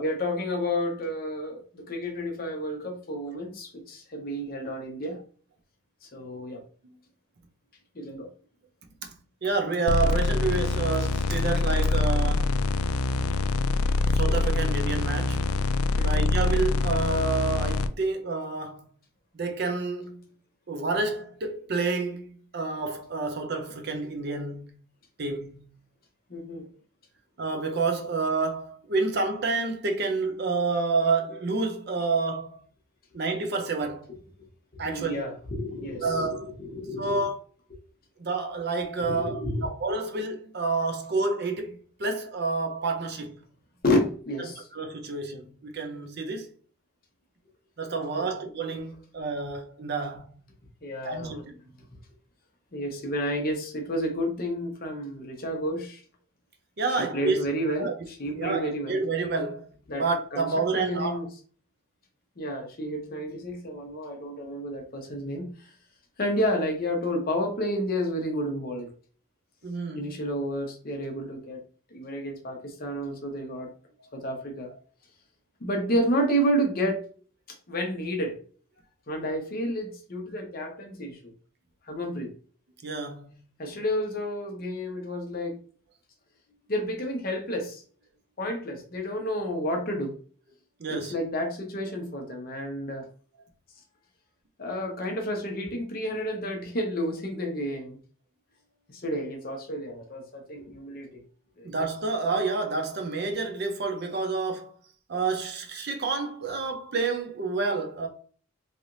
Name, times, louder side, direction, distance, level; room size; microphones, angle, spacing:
voice 1, 0.0-5.2 6.1-6.6 7.9-8.3 15.9-16.2 26.3-26.7 34.8-37.3 39.0-39.7 43.8-44.7 48.2-48.3 50.8-51.4 52.7-56.0 57.1-59.0 59.9-60.0 60.3-60.5 60.7-61.3 62.4-65.5 66.2-68.9 69.9-71.6 71.9-73.7 74.1-74.7 75.6-77.0 77.7-78.3 79.1-81.2 81.9-82.3 83.6-85.6 86.7-87.8 88.4-90.1 90.9-93.1 94.6-98.0 98.9-101.2 101.6-101.7, equal, 45° left, 0.8 m, -30 dB
voice 2, 9.4-12.6 14.1-15.4 16.0-18.8 19.3-20.2 20.7-24.6 25.2-25.6 27.4-32.6 33.1-34.1 34.8-35.3 36.0-36.4 37.0-37.4 38.2-43.4 44.7-46.5 47.8-50.3 51.0-51.6 56.8-57.4 57.8-57.9 58.3-59.7 59.9-61.2 69.6-70.2 82.8-83.3 90.8-91.1 101.6-104.7 105.1-108.1, right 3 dB, 50° right, 0.5 m, -29 dB
sound 1, 9.9-17.9, left 3 dB, 90° left, 0.3 m, -25 dB
3.2 x 2.9 x 2.6 m
head